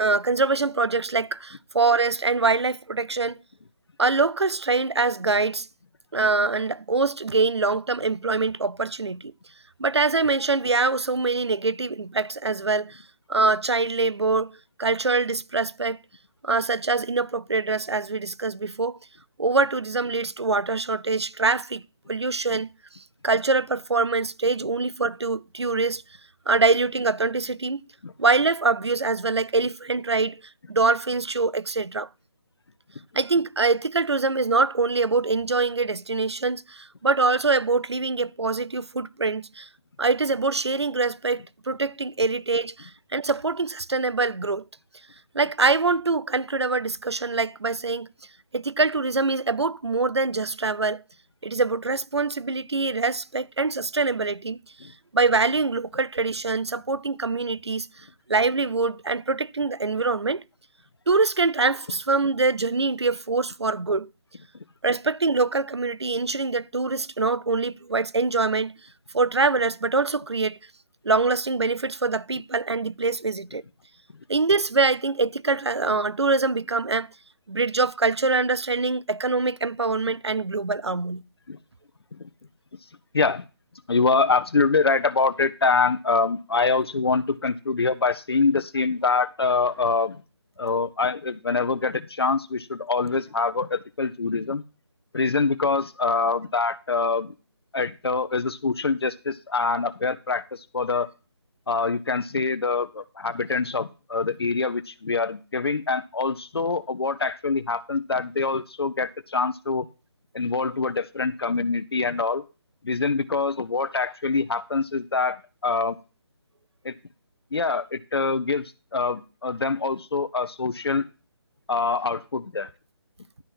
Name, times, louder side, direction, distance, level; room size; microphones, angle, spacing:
voice 1, 0.0-3.4 4.0-5.7 6.1-9.3 9.8-13.0 13.3-16.0 16.4-19.0 19.4-21.8 22.1-22.7 23.2-26.0 26.5-27.8 28.2-30.4 30.7-32.1 33.1-39.7 40.0-44.7 45.3-48.1 48.5-51.0 51.4-54.6 55.1-57.9 58.3-60.4 61.1-64.1 64.8-68.7 69.1-70.6 71.0-73.6 74.3-77.1 77.5-81.2, right 3 dB, 90° right, 0.5 m, -24 dB
voice 2, 83.9-90.2 90.6-94.6 95.1-97.3 97.7-101.1 101.7-109.9 110.3-112.4 112.8-116.0 116.8-116.9 117.5-121.1 121.7-122.7, left 4 dB, 70° left, 0.7 m, -25 dB
11.5 x 4.4 x 7.7 m
figure-of-eight pair, 155°, 14 cm